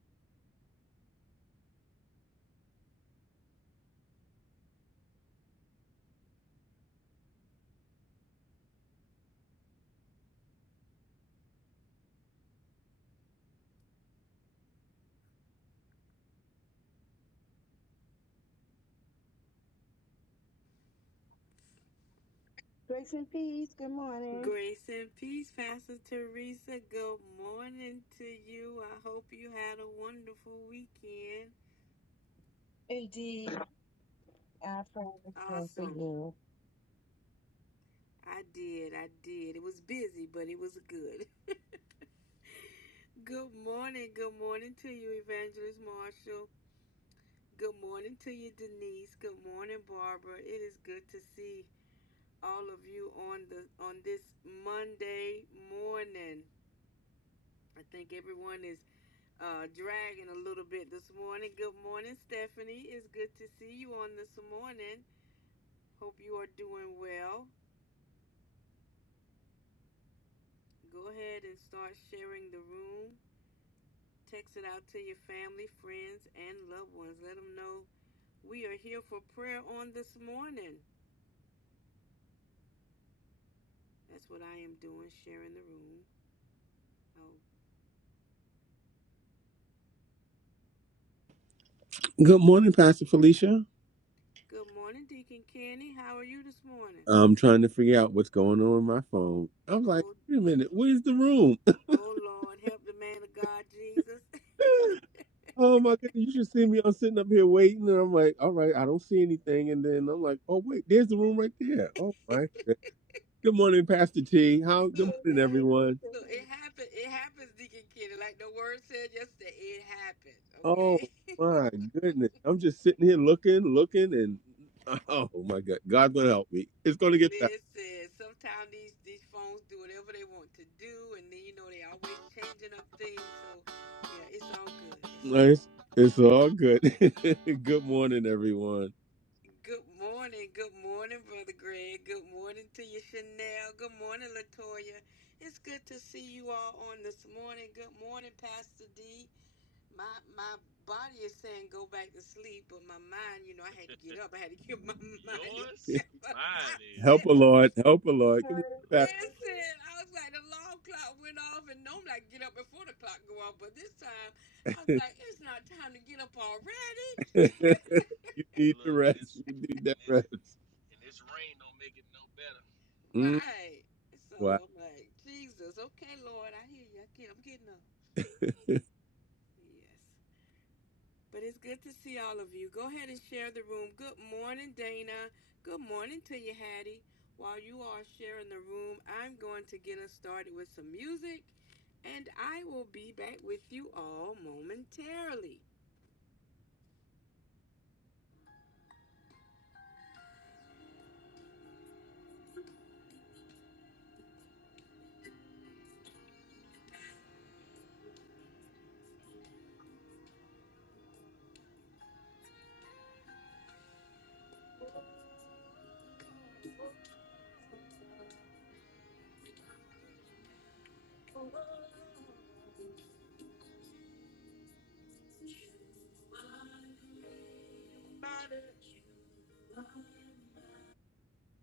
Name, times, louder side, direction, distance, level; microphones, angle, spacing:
voice 1, 22.9-24.5 32.9-33.7 34.6-36.3 115.1-116.4 158.4-159.6, left 1 dB, 25° left, 1.3 m, -41 dB
voice 2, 24.3-31.5 35.4-36.1 38.2-41.8 42.4-46.5 47.5-51.7 52.4-56.5 57.8-59.1 59.4-65.0 66.0-67.5 70.8-73.2 74.3-77.9 78.4-80.8 84.1-86.1 87.1-87.4 94.5-97.1 99.8-100.6 101.9-104.7 105.5-105.6 112.1-113.2 114.9-115.6 116.0-122.2 127.1-135.5 139.4-149.5 149.9-156.8 157.1-157.3 157.6-157.7 158.9-168.6 173.0-173.8 174.1-177.9 179.6-180.0 181.3-187.0 187.4-195.6 198.4-230.9, left 3 dB, 50° left, 4.3 m, -45 dB
voice 3, 91.9-93.6 97.1-100.0 100.3-102.0 104.6-105.0 105.6-112.5 113.4-116.0 120.6-121.0 121.4-124.4 124.9-127.3 135.2-135.6 136.0-138.9 155.9-156.0 157.0-158.6 158.9-159.1 164.7-165.0 167.3-168.0 168.6-169.1 169.7-170.2 173.1-173.4 174.4-174.6 178.2-178.8, right 3 dB, 35° right, 0.5 m, -23 dB
sound 1, 131.9-138.0, right 5 dB, 90° right, 2.0 m, -46 dB
voice 4, 155.3-156.0 156.3-157.1 157.4-157.5 168.7-169.2 169.9-170.1 170.9-172.6, right 6 dB, 65° right, 3.1 m, -44 dB
head